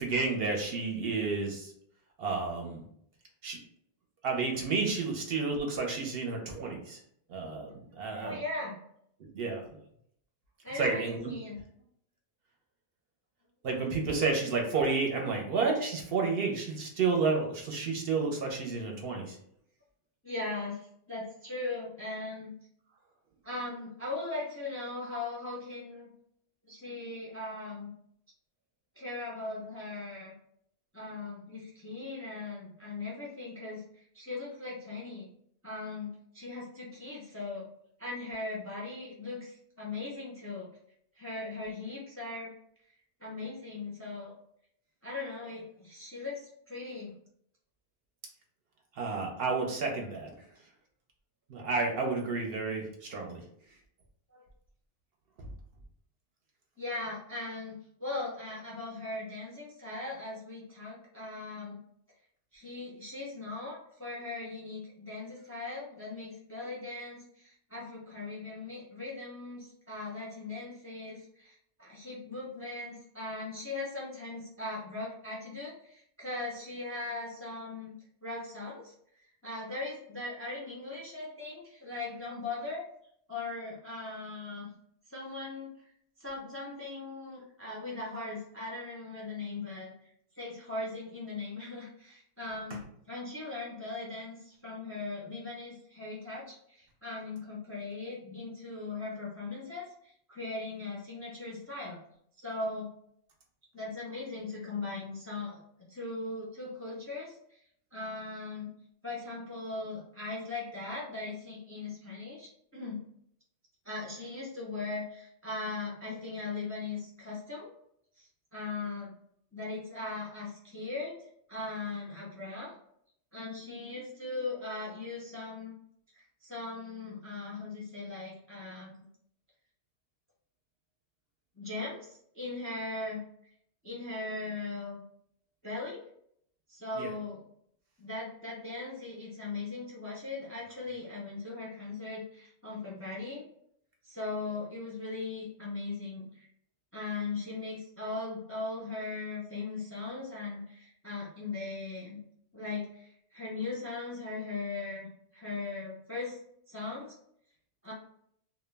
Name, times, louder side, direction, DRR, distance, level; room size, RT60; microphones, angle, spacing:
voice 1, 0.0-1.7 2.2-2.8 3.4-3.6 4.2-7.0 7.3-8.4 9.3-9.6 10.7-11.3 13.6-19.4 48.9-50.3 51.5-53.4 92.7-92.8 136.9-137.1, right 4 dB, 65° right, 0 dB, 0.7 m, -31 dB
voice 2, 8.2-8.8 10.6-11.6 20.2-22.5 23.4-26.1 26.6-27.9 29.0-30.3 30.9-35.3 35.6-37.7 38.0-40.7 41.2-42.5 43.2-44.3 45.0-47.1 54.3-54.4 56.8-61.8 62.5-77.9 78.2-78.9 79.4-82.8 83.3-84.7 85.1-85.7 86.2-89.9 90.4-102.0 102.4-102.9 103.7-105.6 105.9-107.4 107.9-108.7 109.0-113.0 113.8-117.7 118.2-119.1 119.5-121.1 121.5-122.7 123.3-125.7 126.1-128.9 131.6-133.2 133.8-135.0 135.6-136.0 136.7-137.4 138.0-143.4 144.0-146.5 146.9-152.2 152.5-155.1 155.3-156.4 156.7-157.2 157.8-157.9, left 3 dB, 20° left, -4 dB, 0.4 m, -39 dB
2.1 x 2.1 x 3.2 m, 0.69 s
omnidirectional pair, 1.1 m